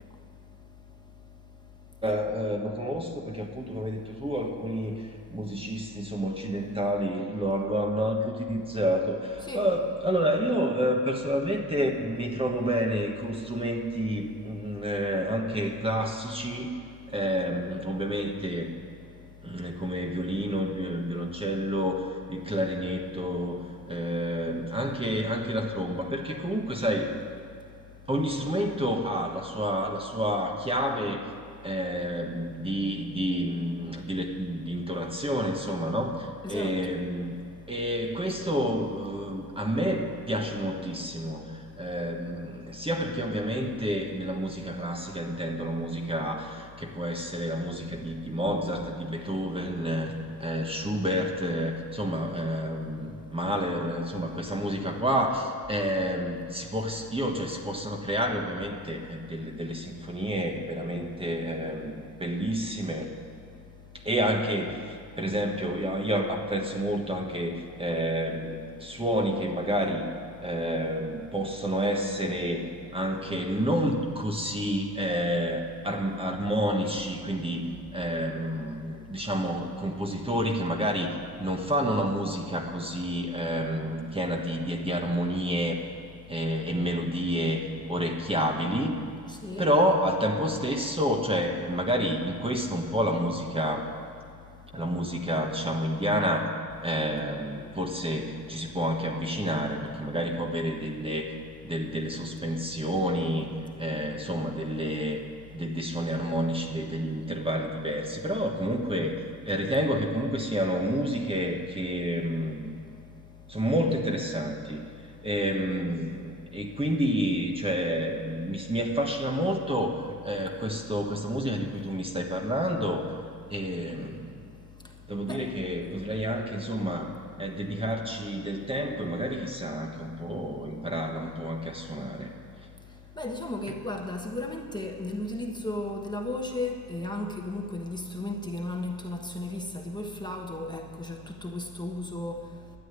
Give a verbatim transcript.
Eh, eh, lo conosco perché appunto, come hai detto tu, alcuni musicisti insomma occidentali lo, lo hanno anche utilizzato. Sì. Eh, allora, io eh, personalmente mi trovo bene con strumenti mm, eh, anche classici, ehm, ovviamente mm, come il violino, il, vi- il violoncello, il clarinetto, ehm, anche, anche la tromba, perché comunque sai, ogni strumento ha la sua, la sua chiave ehm, di, di- di le- di intonazione, insomma, no? Esatto. E, e questo eh, a me piace moltissimo, ehm, sia perché ovviamente nella musica classica intendo la musica che può essere la musica di, di Mozart, di Beethoven, eh, Schubert, eh, insomma, ehm, Mahler, insomma, questa musica qua ehm, si può, io, cioè, si possono creare ovviamente eh, delle, delle sinfonie veramente ehm, bellissime e anche, per esempio, io, io apprezzo molto anche ehm, suoni che magari ehm, possono essere anche non così eh, ar- armonici, quindi ehm, diciamo compositori che magari non fanno una musica così ehm, piena di, di- di armonie eh, e melodie orecchiabili, Sì. però al tempo stesso, cioè, magari in questo un po' la musica, la musica diciamo indiana, ehm, forse ci si può anche avvicinare, perché magari può avere delle, del- delle sospensioni, eh, insomma, delle, de- dei suoni armonici, de- degli intervalli diversi, però comunque e ritengo che comunque siano musiche che mh, sono molto interessanti. Ehm, E, quindi cioè, mi, mi affascina molto eh, questo- questa musica di cui tu mi stai parlando e devo dire che potrei anche insomma eh, dedicarci del tempo e magari chissà anche un po' impararla un po' anche a suonare. Beh, diciamo che, guarda, sicuramente nell'utilizzo della voce e anche comunque degli strumenti che non hanno intonazione fissa, tipo il flauto, ecco, c'è tutto questo uso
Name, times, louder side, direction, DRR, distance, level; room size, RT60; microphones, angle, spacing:
voice 1, 2.0-16.7 17.1-18.7 19.4-27.1 28.1-31.3 31.6-37.4 37.7-63.1 64.0-70.1 70.4-77.6 77.9-85.8 86.3-89.0 89.6-93.9 94.7-96.5 96.8-101.3 101.6-105.2 105.5-112.7 113.5-114.9 115.2-123.0 123.5-124.5 125.1-127.1 127.4-132.3, equal, 15° right, 2 dB, 1.3 m, -29 dB
voice 2, 36.4-36.7 89.4-89.7 125.3-125.4 133.2-142.4, left 2 dB, 10° left, 2 dB, 1.3 m, -34 dB
13.0 x 9.4 x 9.7 m, 2.5 s
cardioid pair, 115°, 36 cm